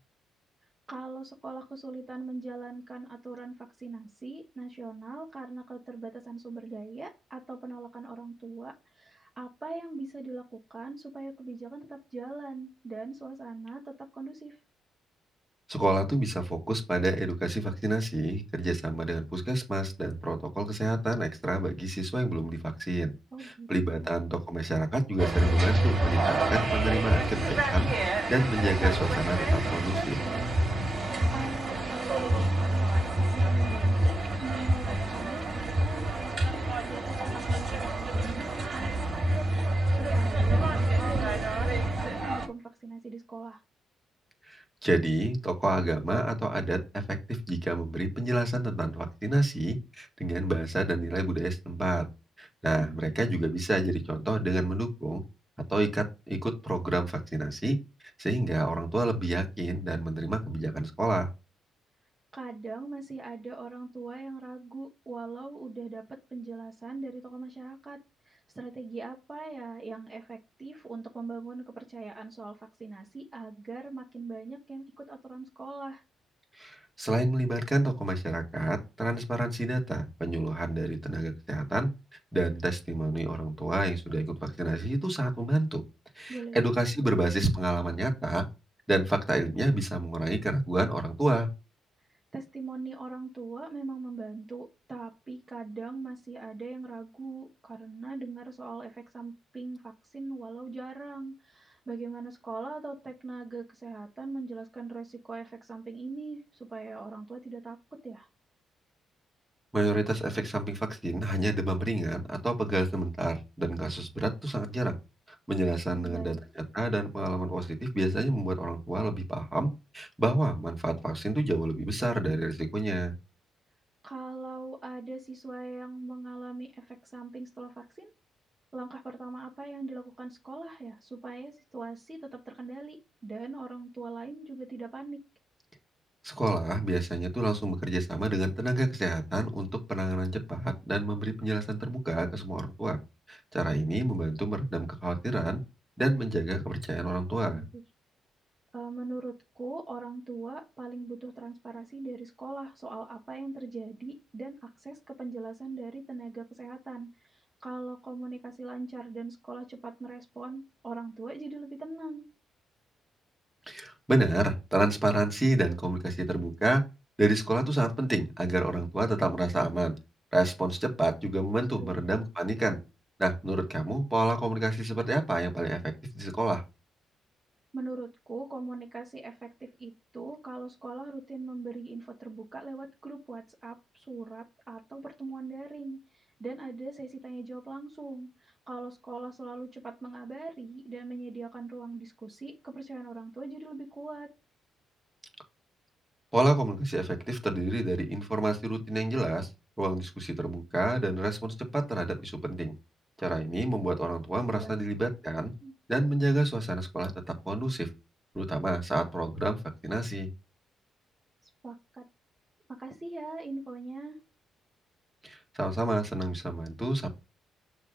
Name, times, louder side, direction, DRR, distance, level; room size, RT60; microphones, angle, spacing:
voice 1, 0.9-14.6 23.3-24.1 30.3-30.4 31.3-43.6 52.8-53.0 62.3-76.0 86.3-86.6 87.0-87.1 92.1-108.3 115.9-116.4 124.0-128.1 128.7-135.2 147.5-147.8 148.7-162.3 171.8-172.0 177.7-194.3 204.5-204.8 205.6-205.7 211.6-212.1 212.7-214.2, right 3 dB, 25° right, -1 dB, 1.1 m, -41 dB
voice 2, 15.7-23.1 23.4-27.9 28.3-30.2 44.4-52.0 52.4-55.2 55.7-57.8 58.2-61.3 76.5-85.8 86.1-88.4 88.9-91.5 109.7-114.9 115.5-123.1 136.2-143.0 143.3-145.6 146.0-147.7 163.7-166.8 167.2-169.9 170.3-172.8 173.2-176.6 196.3-199.5 199.8-202.7 203.2-205.5 205.9-207.9 208.3-210.3 215.2-217.1, right 1 dB, 5° right, 1 dB, 1.7 m, -29 dB
sound 1, 25.2-42.5, right 1 dB, 40° right, 1.9 m, -27 dB
6.4 x 3.8 x 4.9 m, 0.28 s
cardioid pair, 90°, 0 cm